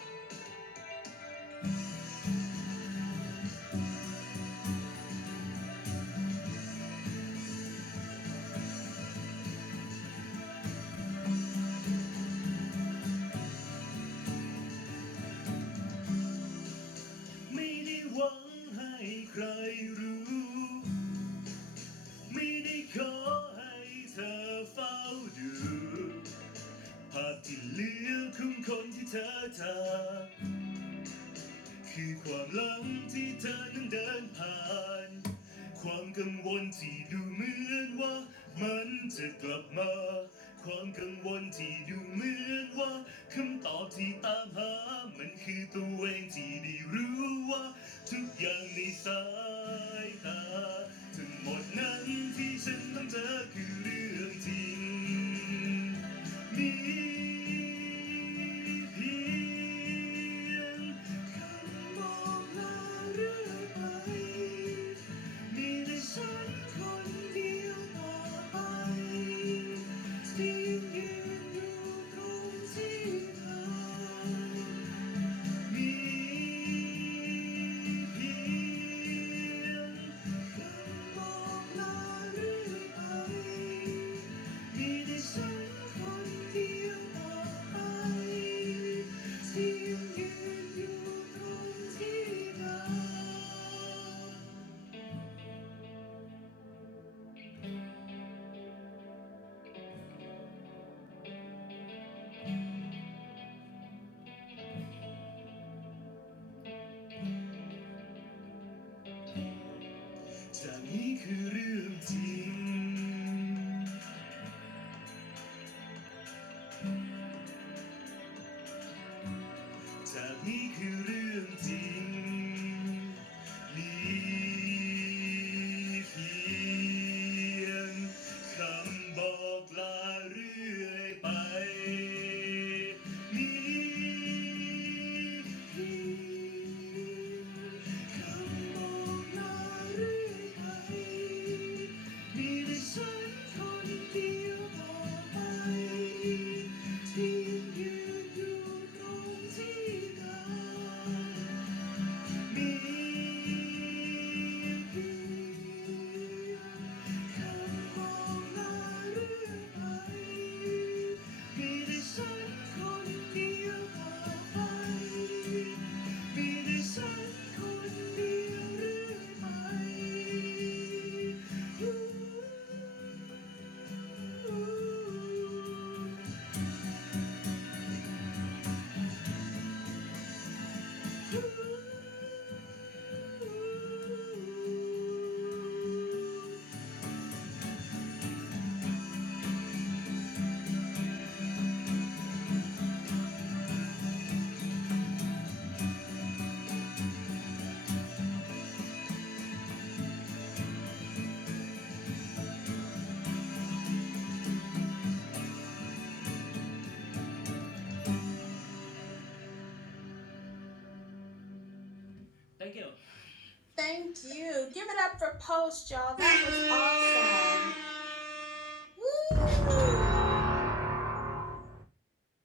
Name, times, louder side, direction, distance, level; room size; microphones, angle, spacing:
voice 1, 0.0-213.6, left 2 dB, 55° left, 0.5 m, -38 dB
voice 2, 213.8-220.4, left 1 dB, 5° left, 0.9 m, -35 dB
voice 3, 216.2-218.2 219.3-221.8, right 1 dB, 20° right, 0.5 m, -28 dB
3.3 x 3.1 x 3.1 m
head